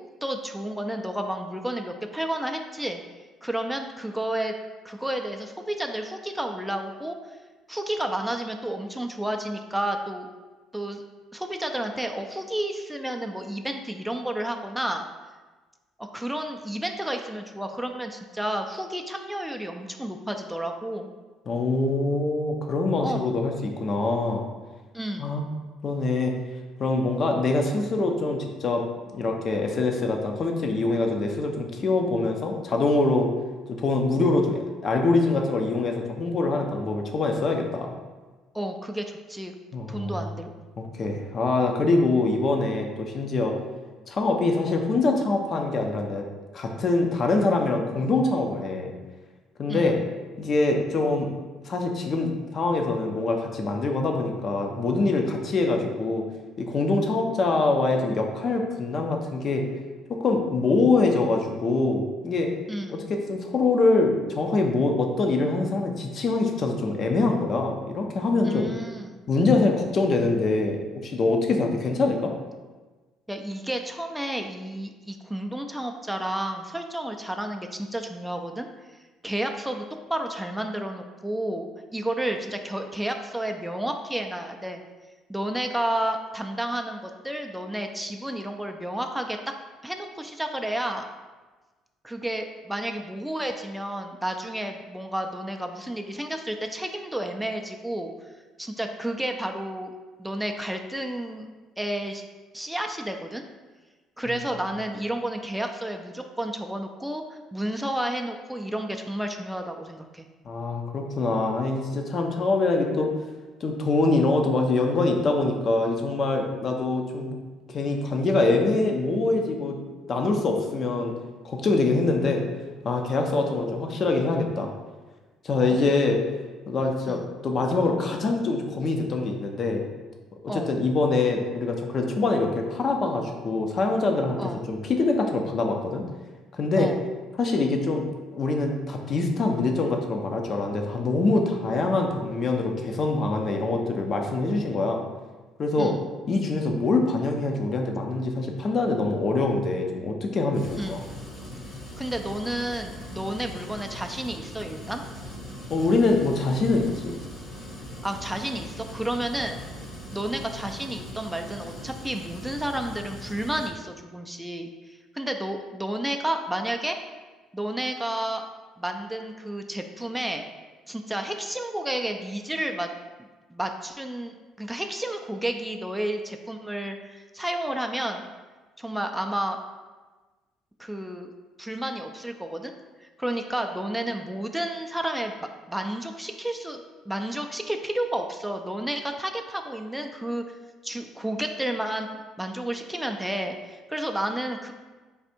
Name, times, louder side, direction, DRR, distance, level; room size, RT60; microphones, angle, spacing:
voice 1, 0.2-3.0 3.4-4.5 4.8-7.1 7.7-10.3 10.7-11.0 11.3-15.0 16.0-21.1 23.0-23.3 24.9-25.3 38.5-39.5 39.9-40.5 49.7-50.0 62.7-63.0 68.4-69.2 73.3-78.7 79.2-84.8 85.3-89.4 89.8-91.0 92.0-98.1 98.6-99.9 100.2-101.5 101.8-102.2 102.5-103.4 104.2-110.3 125.7-125.9 127.1-127.3 130.5-130.7 134.4-134.6 136.8-137.0 145.8-146.0 150.8-151.0 152.0-155.0 158.0-159.6 160.1-164.7 165.1-167.0 167.5-168.4 168.8-170.4 170.9-172.9 173.5-178.2 178.8-179.6 180.8-181.3 181.6-182.7 183.2-185.3 185.7-190.6 190.8-194.7, right 1 dB, 5° right, 4 dB, 0.4 m, -31 dB
voice 2, 21.5-24.4 25.2-25.5 25.8-26.3 26.8-28.8 29.1-33.3 33.8-37.9 39.7-40.1 40.8-43.5 44.1-46.2 46.5-48.9 49.6-50.0 50.4-51.3 51.7-56.2 56.6-59.6 60.2-62.5 62.9-68.7 69.3-72.3 104.3-104.4 110.4-113.1 113.6-117.4 117.7-119.8 120.1-121.1 121.4-122.5 122.8-124.7 125.4-126.2 126.7-129.8 130.4-136.0 136.5-136.9 137.4-138.1 138.3-145.0 145.6-145.9 146.3-151.0 155.7-157.1, left 3 dB, 50° left, 3 dB, 0.6 m, -24 dB
sound 1, 150.5-163.7, equal, 65° left, 1.3 m, -40 dB
3.4 x 2.5 x 4.2 m, 1.3 s
hypercardioid pair, 60°, 0 cm